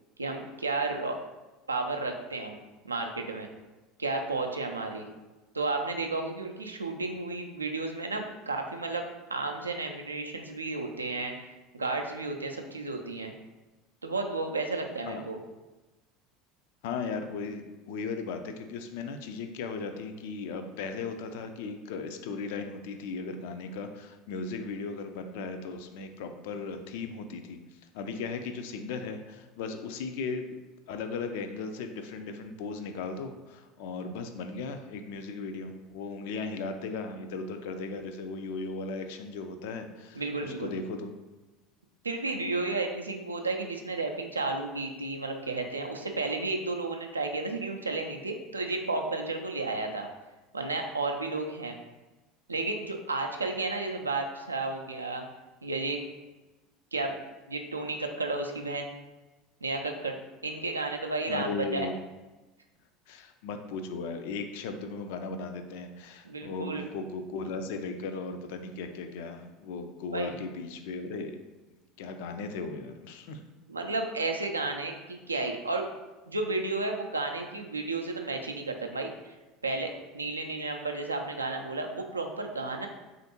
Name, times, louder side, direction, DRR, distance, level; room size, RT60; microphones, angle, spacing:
voice 1, 0.2-1.2 1.7-2.6 2.8-3.5 4.0-5.1 5.5-9.0 9.3-13.3 14.0-15.4 40.1-40.7 42.0-50.1 50.5-51.8 52.5-55.2 55.6-56.0 56.9-57.1 57.5-58.9 59.6-60.2 60.4-61.9 66.2-66.9 70.1-70.3 73.7-75.9 76.3-79.3 79.6-82.9, right 3 dB, 85° right, 3 dB, 0.3 m, -32 dB
voice 2, 16.8-30.6 30.9-41.1 61.2-61.9 63.1-71.3 72.0-73.4, left 4 dB, 60° left, 7 dB, 0.3 m, -37 dB
3.4 x 2.5 x 2.8 m, 1.1 s
figure-of-eight pair, 70°, 0 cm